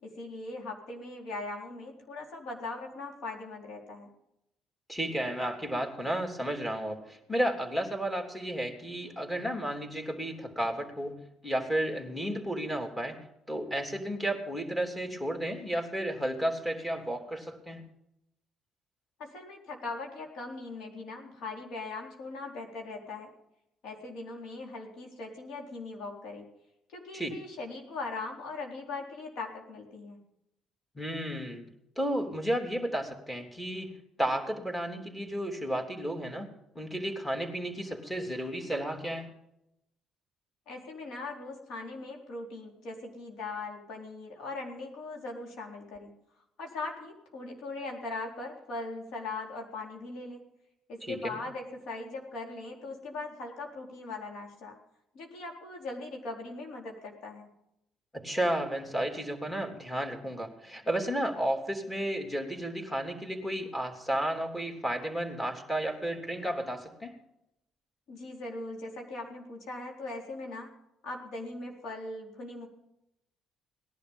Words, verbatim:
इसीलिए हफ्ते में व्यायामों में थोड़ा सा बदलाव रखना फायदेमंद रहता है। ठीक है, मैं आपकी बात को ना समझ रहा हूँ अब। मेरा अगला सवाल आपसे ये है कि अगर ना मान लीजिए कभी थकावट हो या फिर नींद पूरी ना हो पाए, तो ऐसे दिन क्या पूरी तरह से छोड़ दें या फिर हल्का स्ट्रेच या वॉक कर सकते हैं? असल में थकावट या कम नींद में भी ना भारी व्यायाम छोड़ना बेहतर रहता है। ऐसे दिनों में हल्की स्ट्रेचिंग या धीमी वॉक करें, क्योंकि ठीक। इससे शरीर को आराम और अगली बार के लिए ताकत मिलती है। हम्म, तो मुझे आप ये बता सकते हैं कि ताकत बढ़ाने के लिए जो शुरुआती लोग हैं ना, उनके लिए खाने-पीने की सबसे ज़रूरी सलाह क्या है? ऐसे में ना रोज खाने में प्रोटीन जैसे कि दाल, पनीर और अंडे को जरूर शामिल करें। और साथ ही थोड़े थोड़े अंतराल पर फल, सलाद और पानी भी ले लें। इसके ठीक है। बाद एक्सरसाइज जब कर लें तो उसके बाद हल्का प्रोटीन वाला नाश्ता, जो कि आपको जल्दी रिकवरी में मदद करता है। अच्छा, मैं इन सारी चीज़ों का ना ध्यान रखूँगा। अ, वैसे ना ऑफ़िस में जल्दी-जल्दी खाने के लिए कोई आसान और कोई फ़ायदेमंद नाश्ता या फिर ड्रिंक आप बता सकते हैं? जी जरूर, जैसा कि आपने पूछा है तो ऐसे में ना आप दही में फल, भुनी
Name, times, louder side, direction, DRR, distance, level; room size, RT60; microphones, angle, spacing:
voice 1, 0.0-4.1 19.2-23.3 23.8-26.4 26.9-30.2 40.7-46.1 46.6-50.4 50.9-54.7 55.1-57.5 68.1-70.7 71.0-72.7, left 3 dB, 70° left, 1 dB, 4.0 m, -40 dB
voice 2, 4.9-17.8 27.1-27.3 31.0-31.6 32.0-33.9 34.2-36.5 36.8-39.3 51.0-51.3 58.1-67.1, right 1 dB, 15° left, 2 dB, 3.5 m, -33 dB
18.5 x 11.5 x 5.4 m, 0.83 s
supercardioid pair, 65°, 0 cm